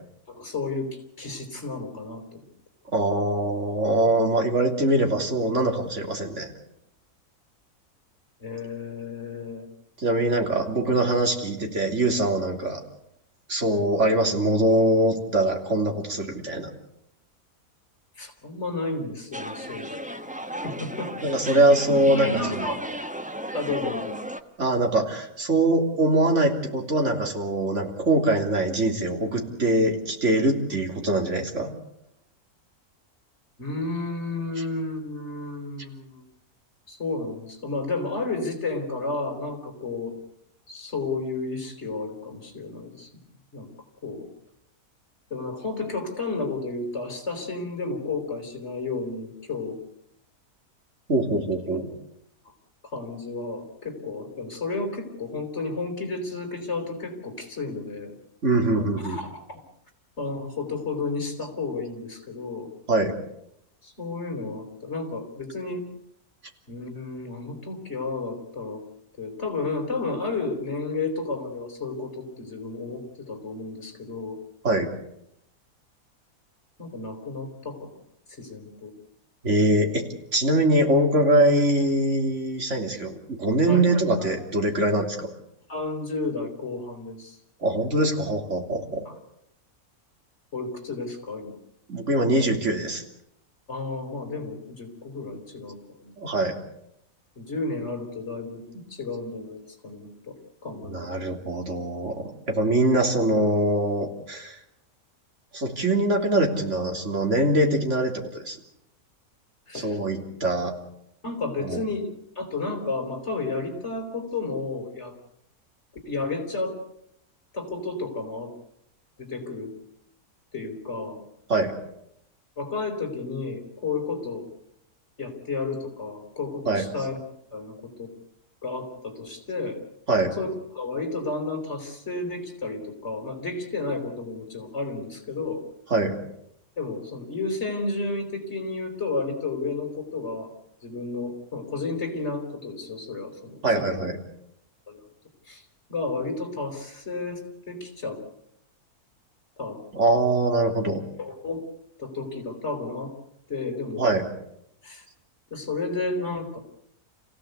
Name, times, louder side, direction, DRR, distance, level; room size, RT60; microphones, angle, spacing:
voice 1, 0.3-2.5 8.4-9.7 18.2-20.0 20.6-21.2 21.9-22.9 23.5-24.2 33.6-36.3 36.9-40.1 40.7-43.1 43.5-43.7 44.0-44.3 45.3-49.8 51.4-51.5 52.4-52.5 52.9-58.1 58.7-59.6 60.2-62.7 63.8-65.8 66.7-68.8 69.2-74.4 76.8-77.9 78.3-78.9 83.7-83.9 84.2-84.3 85.7-87.4 89.0-89.1 90.5-91.6 93.7-96.1 97.4-100.3 100.6-101.1 109.7-110.0 111.2-112.0 112.3-115.1 116.1-116.7 117.5-118.5 119.2-119.8 120.5-121.2 122.6-124.5 125.2-127.2 127.5-127.7 128.0-128.1 128.6-129.8 130.4-135.7 136.8-140.5 140.8-144.1 144.9-145.0 145.4-145.6 145.9-148.2 149.6-149.8 151.2-151.7 152.0-153.1 153.5-154.0 154.8-155.0 155.5-156.6, left 3 dB, 45° left, 5 dB, 4.7 m, -32 dB
voice 2, 2.9-6.5 10.0-12.8 13.5-16.7 21.2-22.7 24.6-31.7 51.1-51.9 58.4-59.2 62.9-63.1 74.6-74.9 79.4-85.4 87.6-89.0 91.9-93.0 96.2-96.6 100.9-104.6 105.5-108.6 109.7-110.8 111.6-111.8 121.5-121.7 126.7-126.8 130.1-130.4 135.9-136.2 143.6-144.2 149.9-151.0 154.0-154.3, right 1 dB, 50° right, 2 dB, 3.6 m, -23 dB
restaurant ambience, 19.3-24.4, equal, 5° right, 0.9 m, -34 dB
28.0 x 16.5 x 8.2 m, 0.77 s
omnidirectional pair, 1.6 m